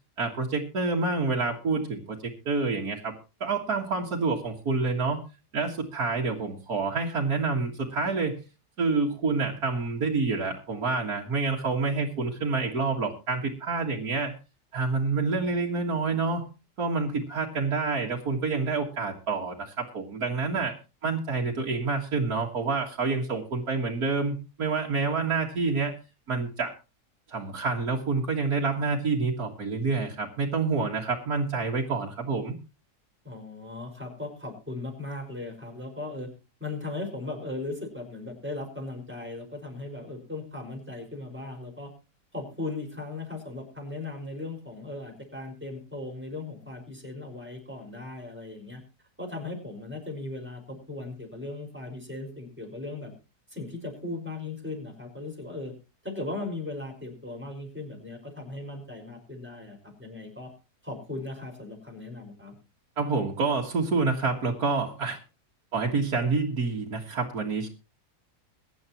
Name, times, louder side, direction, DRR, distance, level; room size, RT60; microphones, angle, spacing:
voice 1, 0.2-3.1 3.4-5.2 5.5-8.4 8.8-14.4 14.7-16.5 16.8-20.7 21.0-25.9 26.3-26.7 27.3-32.5 63.0-65.2 65.7-67.7, right 4 dB, 65° right, -2 dB, 2.3 m, -28 dB
voice 2, 33.2-36.3 36.6-41.9 42.3-48.8 49.2-53.1 53.5-55.7 56.0-60.5 60.8-62.6, left 2 dB, 5° right, 2 dB, 5.2 m, -37 dB
22.5 x 10.5 x 3.0 m, 0.31 s
omnidirectional pair, 1.7 m